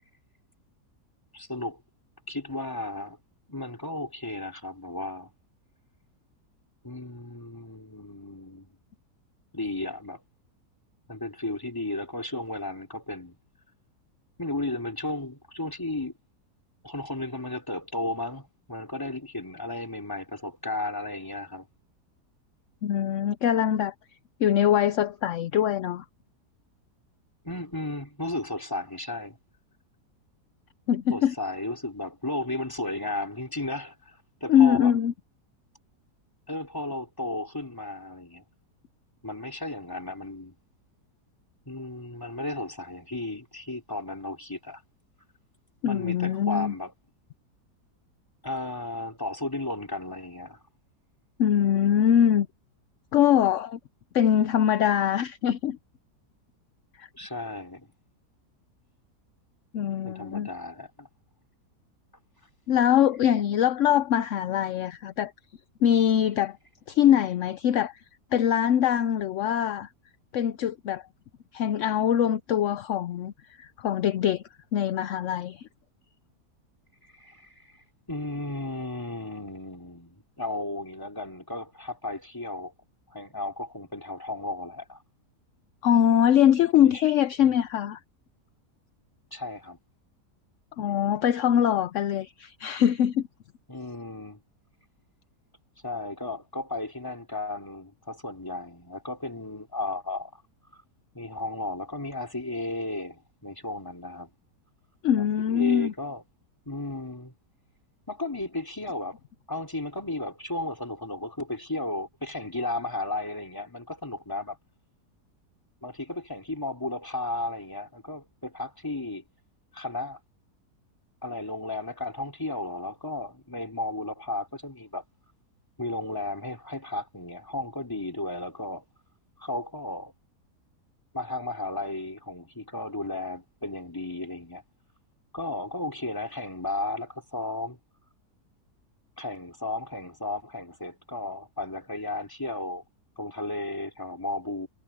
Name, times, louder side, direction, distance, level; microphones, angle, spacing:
voice 1, 1.3-1.8 2.3-3.2 3.5-5.3 6.8-8.8 9.5-10.2 11.1-13.4 14.4-16.1 16.8-21.7 27.4-29.4 31.1-34.9 36.5-38.4 39.2-40.6 41.7-44.8 45.8-46.9 48.4-50.6 57.1-57.9 60.0-61.1 77.1-77.6 78.1-82.7 83.1-85.0 86.8-86.9 89.3-89.8 93.7-94.4 95.8-100.3 101.1-104.3 105.2-106.2 106.7-107.3 108.1-109.2 109.5-114.6 115.8-119.2 119.7-120.2 121.2-125.0 125.8-128.8 129.4-130.1 131.1-134.6 135.3-137.8 139.2-142.8 143.2-144.7, left 2 dB, 10° left, 3.6 m, -34 dB
voice 2, 22.8-23.9 24.4-26.0 30.9-31.3 34.5-35.1 45.8-46.7 51.4-52.5 53.1-53.8 54.1-55.8 57.0-57.1 59.7-60.5 62.7-65.3 65.8-66.6 66.9-68.0 68.3-69.9 70.3-71.0 71.5-73.3 73.6-74.4 74.7-75.7 85.8-88.0 90.8-93.3 105.0-105.9, left 10 dB, 65° left, 0.8 m, -23 dB
omnidirectional pair, 1.8 m